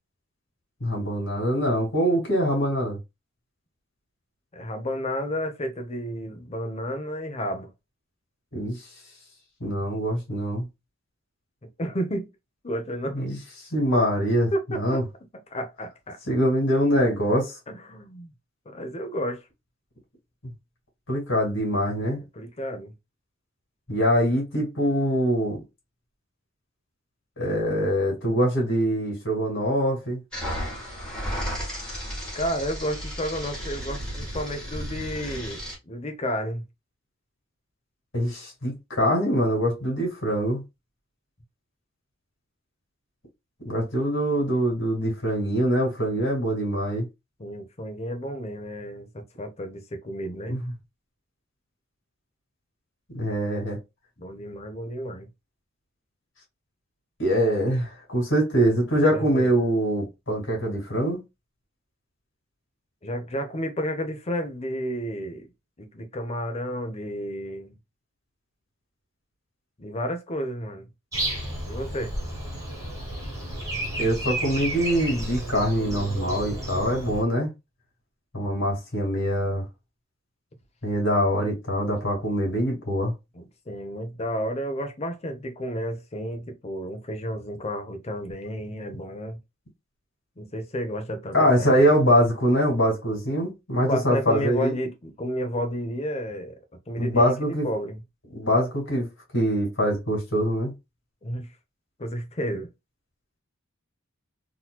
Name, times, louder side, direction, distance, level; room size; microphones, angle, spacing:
voice 1, 0.8-3.0 8.5-8.9 9.6-10.7 13.1-13.4 13.7-15.0 16.3-17.5 21.1-22.2 23.9-25.6 27.4-30.2 38.1-40.6 43.6-47.1 50.5-50.7 53.1-53.8 57.2-61.2 74.0-77.5 78.3-79.6 80.8-83.1 91.3-94.7 97.0-97.7 98.3-99.1 99.3-100.7, equal, 60° left, 2.2 m, -23 dB
voice 2, 4.5-7.7 11.8-12.3 12.6-13.3 14.5-15.0 15.5-16.2 17.7-18.3 18.7-19.5 22.3-22.9 32.3-35.6 35.9-36.6 47.4-50.6 54.2-55.3 59.1-59.6 63.0-65.5 65.8-67.7 69.8-70.9 71.7-72.2 83.3-89.4 90.4-91.8 93.8-96.6 96.9-98.0 101.2-101.5 102.0-102.7, equal, 30° left, 0.7 m, -31 dB
sound 1, 30.3-35.7, equal, 5° left, 1.9 m, -33 dB
Breathing, 71.1-77.2, right 1 dB, 15° right, 1.5 m, -32 dB
3.9 x 2.9 x 2.2 m
head